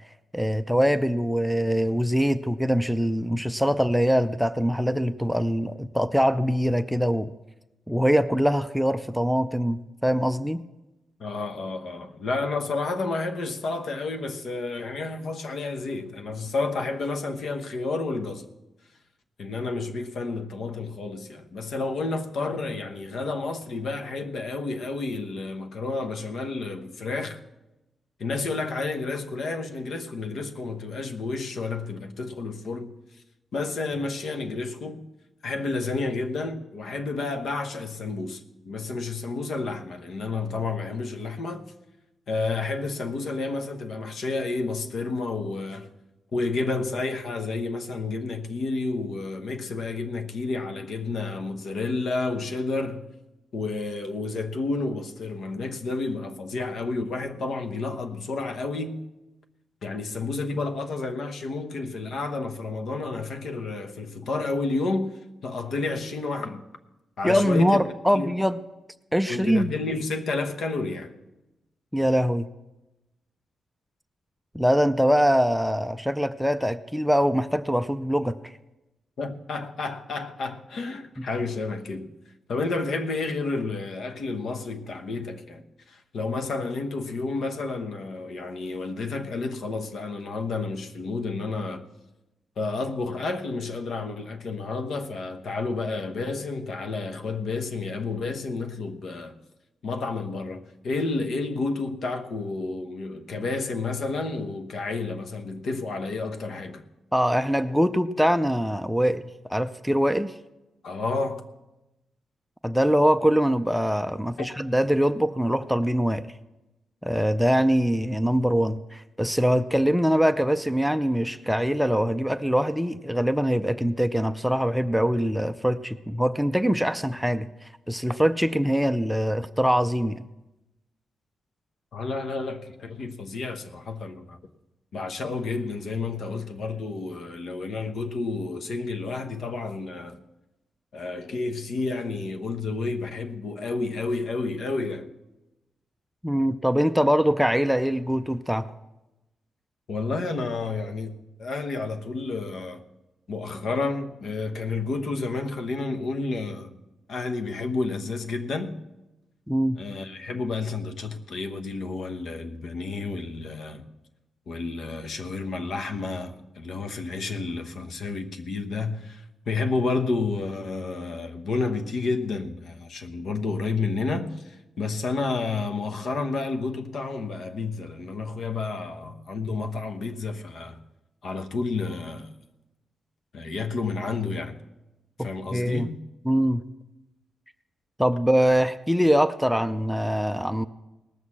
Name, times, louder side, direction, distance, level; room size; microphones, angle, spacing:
voice 1, 0.3-7.3 7.9-10.6 67.2-68.6 69.1-69.7 71.9-72.5 74.5-78.4 81.2-81.3 107.1-110.3 112.6-116.3 117.0-127.5 127.9-130.3 146.2-148.7 159.5-159.8 185.2-185.9 186.3-186.6 188.0-190.7, equal, ahead, 0.4 m, -23 dB
voice 2, 11.2-18.4 19.4-27.4 28.2-32.9 33.5-35.0 35.4-41.6 42.3-45.9 46.3-53.1 53.5-59.1 59.8-66.6 67.2-67.8 68.1-68.3 69.3-71.1 79.2-82.1 82.5-91.9 92.6-99.4 99.8-106.8 110.8-111.5 114.4-114.5 131.9-134.4 134.9-140.2 140.9-145.1 149.9-152.8 153.3-156.7 157.1-158.8 159.8-163.9 164.5-180.8 181.2-182.3 183.3-184.6 185.2-186.0, left 3 dB, 65° left, 1.0 m, -30 dB
18.5 x 6.4 x 7.3 m
cardioid pair, 120°, 0 cm